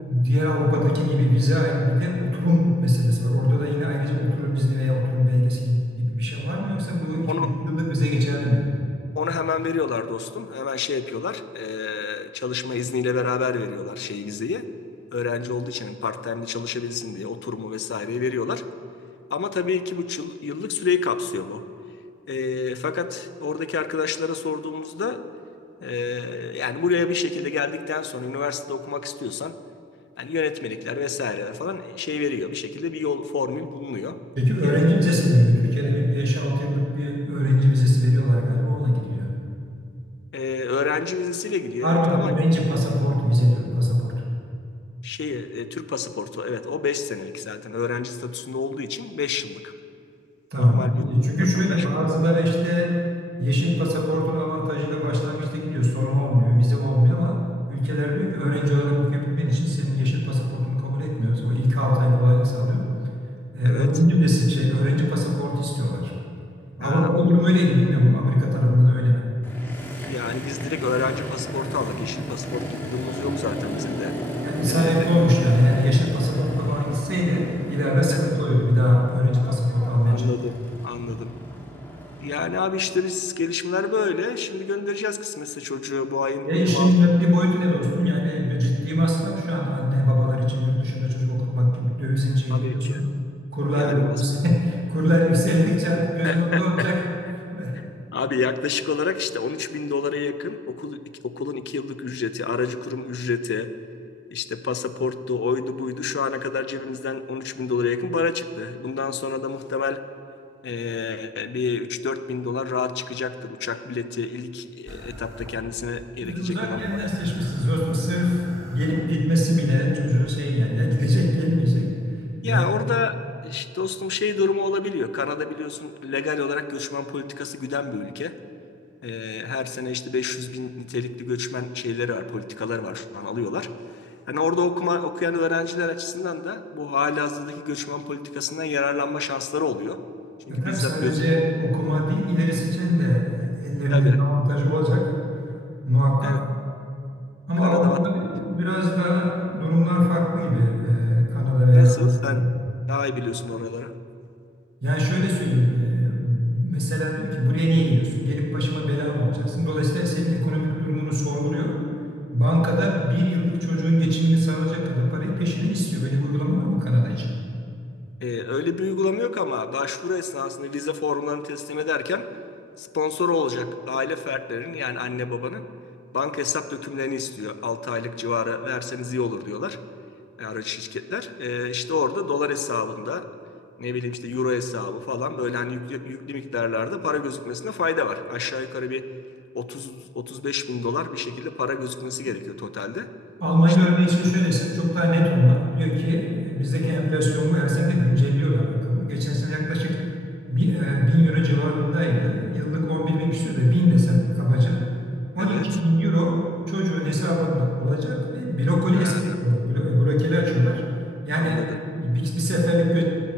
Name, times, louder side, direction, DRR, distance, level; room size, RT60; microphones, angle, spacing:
voice 1, 0.0-8.6 34.4-39.3 41.8-44.1 50.5-52.9 53.4-57.4 57.7-62.8 63.5-66.1 66.8-69.2 74.4-80.3 86.4-93.0 93.5-97.0 97.3-97.7 116.2-121.9 122.4-122.7 140.5-145.0 145.8-146.3 147.5-152.4 154.8-161.7 162.3-167.3 193.4-200.0 200.5-204.8 205.3-206.4 206.7-210.8 211.2-211.6 212.0-213.0, left 1 dB, 65° right, -1 dB, 1.7 m, -21 dB
voice 2, 9.2-14.7 15.1-18.6 19.3-21.6 22.3-25.2 25.8-29.6 30.2-34.2 34.6-34.8 40.3-42.3 45.0-49.7 50.5-51.1 51.4-51.9 63.6-63.9 66.8-67.3 70.1-74.2 74.7-74.9 78.1-78.3 80.1-81.4 82.2-86.9 92.5-93.0 93.7-94.2 96.2-96.9 98.1-103.7 104.3-110.0 110.6-117.1 122.4-128.4 129.0-133.7 134.0-140.0 140.5-141.4 143.9-144.2 146.2-146.4 147.6-148.0 148.3-148.4 151.7-152.4 152.9-153.9 168.2-172.3 172.8-175.7 176.1-179.8 180.4-183.3 183.8-189.1 189.5-193.1 193.8-193.9 196.8-197.0 205.4-205.7 208.9-209.3 211.4-211.8, left 5 dB, 70° left, 13 dB, 0.4 m, -28 dB
Motorcycle, 69.4-82.4, equal, 10° left, 0.9 m, -33 dB
sound 1, 114.9-116.0 116.2-116.3 116.7-119.4 120.2-120.3, equal, 20° right, 1.0 m, -41 dB
10.0 x 4.6 x 7.6 m, 2.4 s
head